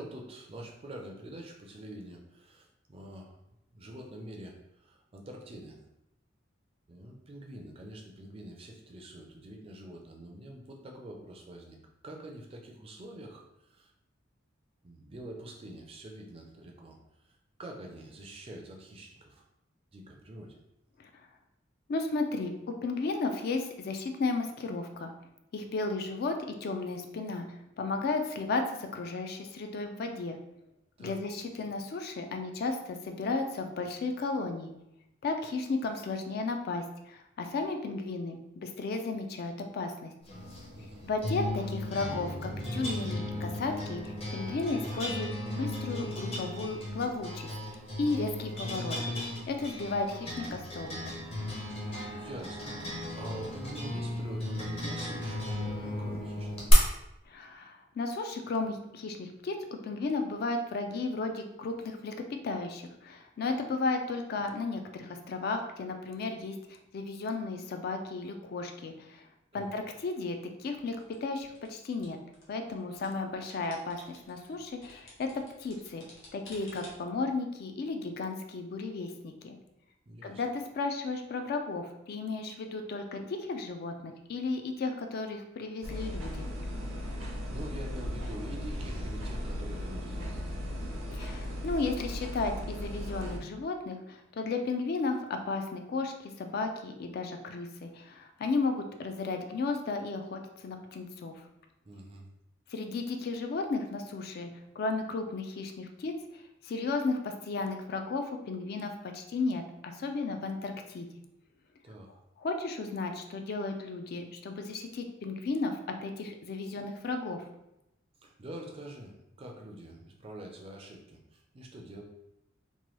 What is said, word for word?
Тут наша популярная передача по телевидению о животном мире Антарктиды. Пингвины, конечно, пингвины всех интересуют, удивительное животное. Но у меня вот такой вопрос возник. Как они в таких условиях, белая пустыня, все видно далеко, как они защищаются от хищников в дикой природе? Ну смотри, у пингвинов есть защитная маскировка. Их белый живот и темная спина помогают сливаться с окружающей средой в воде. Для защиты на суше они часто собираются в большие колонии. Так хищникам сложнее напасть, а сами пингвины быстрее замечают опасность. В воде таких врагов, как тюлени и касатки, пингвины используют быструю групповую плавучесть и резкие повороты. Это сбивает хищника с толку. На суше, кроме хищных птиц, у пингвинов бывают враги вроде крупных млекопитающих, но это бывает только на некоторых островах, где, например, есть завезенные собаки или кошки. В Антарктиде таких млекопитающих почти нет, поэтому самая большая опасность на суше – это птицы, такие как поморники или гигантские буревестники. Когда ты спрашиваешь про врагов, ты имеешь в виду только диких животных или и тех, которых привезли люди? Ну, я имел в виду и диких, и тех, которые привезли. Ну, если считать из завезенных животных, то для пингвинов опасны кошки, собаки и даже крысы. Они могут разорять гнезда и охотиться на птенцов. Угу. Среди диких животных на суше, кроме крупных хищных птиц, серьезных постоянных врагов у пингвинов почти нет, особенно в Антарктиде. Да. Хочешь узнать, что делают люди, чтобы защитить пингвинов от этих завезенных врагов? Да, расскажи, как люди исправляют свои ошибки и что делают?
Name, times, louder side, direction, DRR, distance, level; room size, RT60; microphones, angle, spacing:
voice 1, 0.0-3.3 3.7-5.8 6.9-11.8 12.0-13.9 14.8-19.4 19.9-20.6 31.0-31.2 40.8-41.1 51.8-55.5 55.8-56.9 69.5-69.7 80.1-80.4 87.2-90.6 101.8-102.3 111.8-112.1 118.2-122.0, right 1 dB, 30° right, 1 dB, 0.4 m, -46 dB
voice 2, 21.9-25.1 25.5-26.4 26.6-30.4 31.0-34.7 35.2-40.1 41.0-45.3 45.6-47.5 48.0-49.1 49.5-51.1 57.3-69.2 69.5-72.2 72.5-76.0 76.3-79.5 80.2-86.5 91.1-101.4 102.7-104.5 104.8-106.1 106.6-111.1 112.4-117.4, left 3 dB, 50° left, 5 dB, 0.3 m, -34 dB
sound 1, 40.3-56.7, left 1 dB, 30° left, 0.7 m, -36 dB
sound 2, 70.6-73.1 73.4-77.2, left 2 dB, 75° left, 0.8 m, -53 dB
sound 3, 85.8-93.4, equal, 85° right, 0.6 m, -37 dB
3.0 x 2.2 x 3.0 m, 0.86 s
head